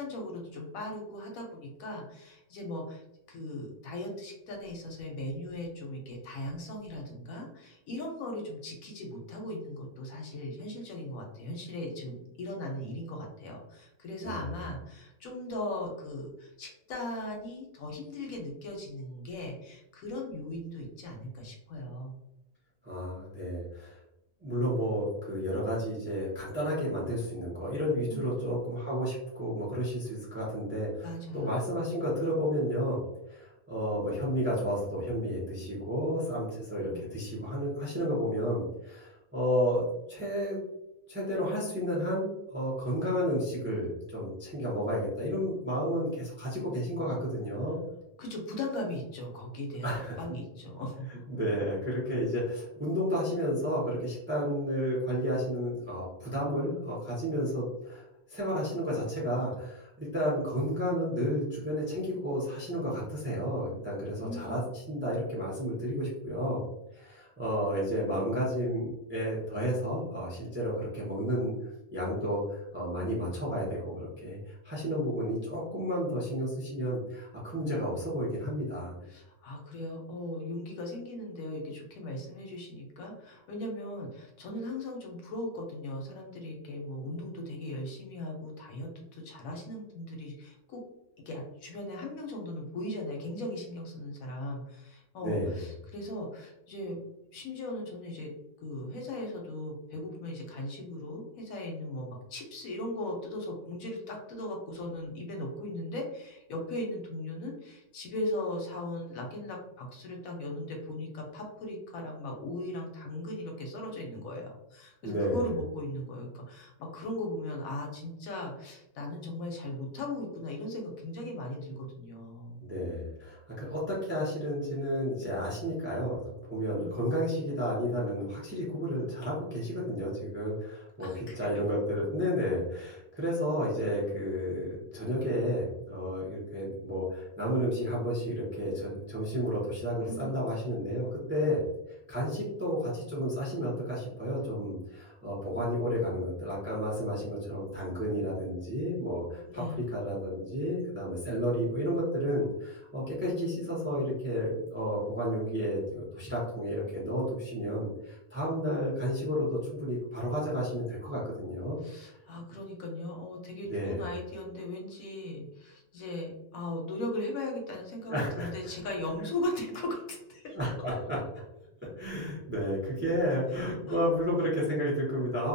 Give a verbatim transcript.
시간적으로도 좀 빠르고 하다 보니까 이제 뭐 그 다이어트 식단에 있어서의 메뉴의 좀 이렇게 다양성이라든가 이런 거를 좀 지키지 못하고 있는 것도 사실 현실적인 것 같아요. 현실에 지금 일어나는 일인 것 같아요. 그래서 아마 좀 더 그 식단이 더 힘들게 느껴지는 게 그런 요인도 있지 않을까 싶어요. 아 네. 물론 뭐 그 여러 가지 이제 간단하게 만들 수 있는 거 이런 위주로 조금 하고 싶고 뭐 그러실 수 있을 것 같은데 또 맞아요. 말씀하신 거 들어보면요. 어 뭐 현미가 좋아서 또 현미 드시고 쌈 채서 이렇게 드시고 하는 하시는 거 보면 어 최 최대로 할 수 있는 한 어 '건강한 음식을 좀 챙겨 먹어야겠다.' 이런 마음은 계속 가지고 계신 것 같거든요. 그죠. 부담감이 있죠. 거기에 대한 압박이 있죠. 네. 그렇게 이제 운동도 하시면서 그렇게 식단을 관리하시는 어 부담을 어 가지면서 생활하시는 것 자체가 일단 건강은 늘 주변에 챙기고 사시는 것 같으세요. 일단 그래서 음. "잘하신다." 이렇게 말씀을 드리고 싶고요. 어 이제 마음가짐에 더해서 어 실제로 그렇게 먹는 양도 어 많이 맞춰 가야 되고 그렇게 하시는 부분이 조금만 더 신경 쓰시면 아 큰 문제가 없어 보이긴 합니다. 아 그래요? 어 용기가 생기는데요. 이렇게 좋게 말씀해 주시니까. 왜냐면 저는 항상 좀 부러웠거든요. 사람들이 이렇게 뭐 운동도 되게 열심히 하고 다이어트도 잘하시는 분들이 꼭 이게 아 주변에 한 명 정도는 보이잖아요, 굉장히 신경 쓰는 사람. 어 네. 그래서 이제 심지어는 저는 이제 그 회사에서도 배고프면 이제 간식으로 회사에 있는 뭐 막 칩스 이런 거 뜯어서 봉지를 딱 뜯어 갖고서는 입에 넣고 있는데 옆에 있는 동료는 집에서 사 온 락앤락 박스를 딱 여는데 보니까 파프리카랑 막 오이랑 당근이 이렇게 썰어져 있는 거예요. 그래서 그거를 네. 먹고 있는 거예요. 그러니까 막 그런 거 보면 '아 진짜 나는 정말 잘 못하고 있구나.' 이런 생각 굉장히 많이 들거든요. 네. 아 그 어떻게 하시는지는 이제 아시니까요. 보면 음. 건강식이다 아니다는 확실히 구분을 잘하고 계시거든요 지금. 뭐 아 피자 그래요? 이런 것들은 네네. 그래서 이제 그 저녁에 어 이렇게 뭐 남은 음식 한 번씩 이렇게 점 점심으로 도시락을 싼다고 하시는데요. 그때 간식도 같이 좀 싸시면 어떨까 싶어요. 좀 어 보관이 오래가는 것들 아까 말씀하신 것처럼 당근이라든지 뭐 네. 파프리카라든지 그다음에 샐러리 뭐 이런 것들은 어 깨끗이 씻어서 이렇게 어 보관 용기에 저 도시락통에 이렇게 넣어 두시면 다음날 간식으로도 충분히 바로 가져가시면 될 것 같거든요. 아 그러니깐요. 어 되게 좋은 네. 아이디어인데 왠지 이제 아 노력을 해 봐야겠다는 생각은 드는데 제가 염소가 될 것 같은데요. 네. 그게 어 물론 그렇게 생각이 들 겁니다.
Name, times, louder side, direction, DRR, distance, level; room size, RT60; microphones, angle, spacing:
voice 1, 0.0-3.0 3.3-22.2 28.1-28.5 31.0-31.6 36.8-37.0 48.2-51.3 64.2-64.6 79.1-90.8 91.3-97.0 97.3-98.3 98.6-122.6 126.8-127.0 131.0-131.4 140.1-140.5 149.5-149.8 161.8-170.6 173.9-174.1, left 1 dB, 70° left, 0 dB, 0.9 m, -38 dB
voice 2, 22.8-24.0 24.4-33.0 33.3-40.6 41.1-47.8 49.8-50.4 51.1-66.6 66.9-71.5 71.9-79.1 95.2-95.6 115.0-115.5 122.6-126.2 126.5-141.6 142.1-162.1 163.7-164.1 168.1-168.5 170.5-171.2 172.0-175.5, equal, 20° right, -6 dB, 0.3 m, -32 dB
2.6 x 2.2 x 2.5 m, 0.87 s
omnidirectional pair, 1.6 m